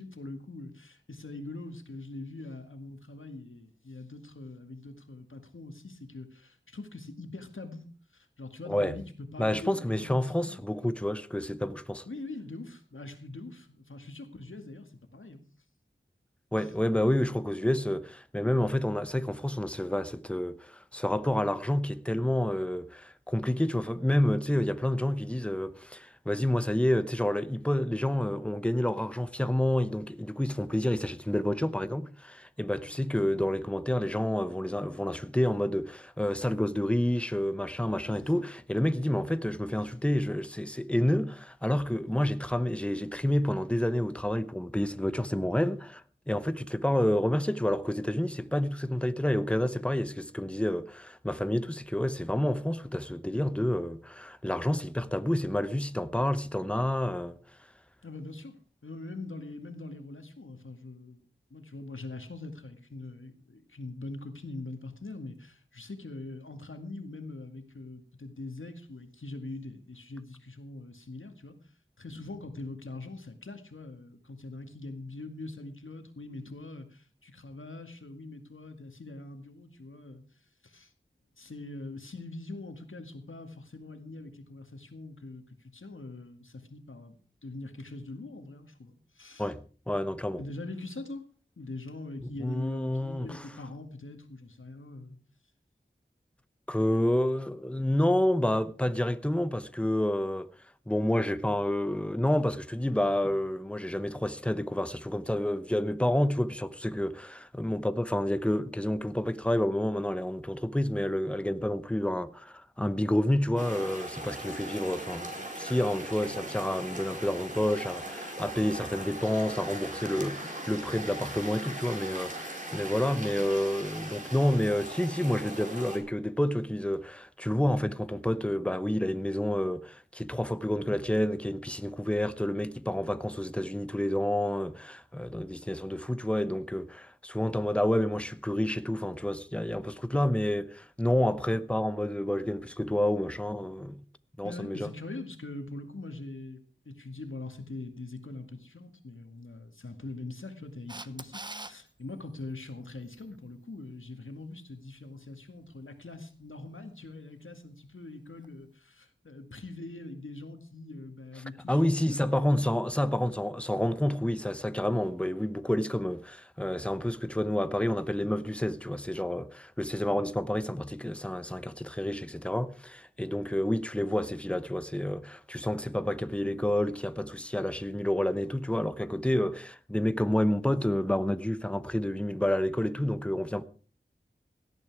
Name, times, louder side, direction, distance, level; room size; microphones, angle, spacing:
voice 1, 0.0-7.8 8.1-9.0 9.3-10.6 10.8-10.9 12.1-15.4 16.6-16.7 32.9-33.0 37.9-38.4 58.0-58.6 58.8-61.2 61.5-71.5 72.0-80.2 80.6-80.9 81.4-89.5 90.4-91.2 91.6-95.2 116.3-116.4 144.4-162.5 170.1-170.3, left 2 dB, 85° left, 2.1 m, -43 dB
voice 2, 8.7-9.0 9.4-12.0 16.5-57.4 89.4-89.6 89.9-90.4 92.2-93.4 96.7-100.5 100.9-144.0 144.4-144.9 161.7-183.6, left 1 dB, 5° left, 0.9 m, -29 dB
sound 1, 113.6-126.0, right 1 dB, 40° right, 4.6 m, -39 dB
Camera, 150.9-151.7 158.4-158.5, right 1 dB, 20° right, 1.0 m, -41 dB
17.5 x 12.0 x 4.8 m
wide cardioid pair, 50°, 20 cm